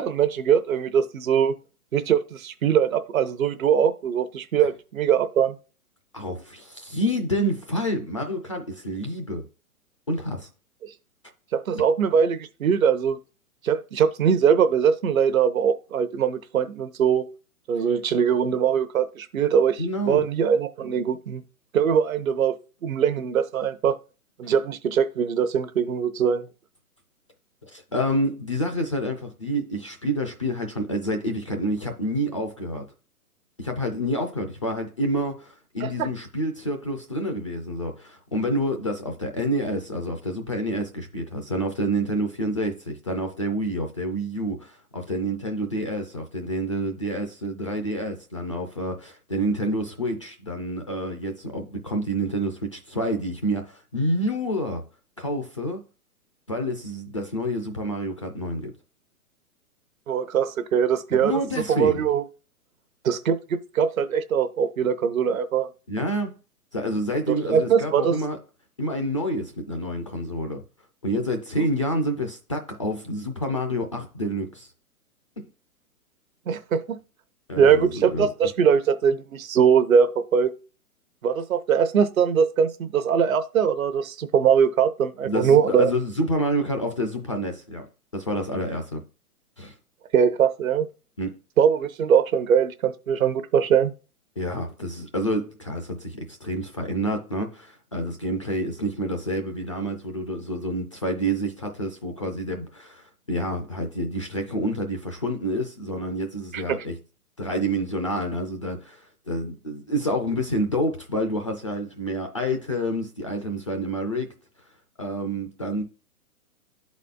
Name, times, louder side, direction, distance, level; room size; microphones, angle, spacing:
voice 1, 0.0-1.5 1.9-5.6 10.8-10.9 11.5-13.2 13.6-17.3 17.7-21.4 21.7-22.5 22.8-23.9 24.4-26.5 35.8-36.1 60.1-61.3 61.7-62.2 63.0-65.7 67.3-68.2 76.5-76.8 77.6-80.5 81.2-85.9 90.1-90.9 91.6-93.9 106.5-106.8, right 7 dB, 65° right, 0.9 m, -21 dB
voice 2, 6.1-9.4 10.1-10.5 19.8-20.2 24.4-24.5 27.6-32.9 33.6-54.8 55.2-55.8 56.5-58.7 61.1-62.1 65.9-66.3 66.7-68.4 68.8-70.6 71.0-74.7 75.4-75.5 77.5-78.3 85.2-87.8 88.1-89.0 89.6-89.8 91.2-91.4 94.4-107.0 107.4-114.3 115.0-115.8, equal, 25° left, 0.3 m, -28 dB
12.5 x 4.1 x 2.2 m
figure-of-eight pair, 125°, 44 cm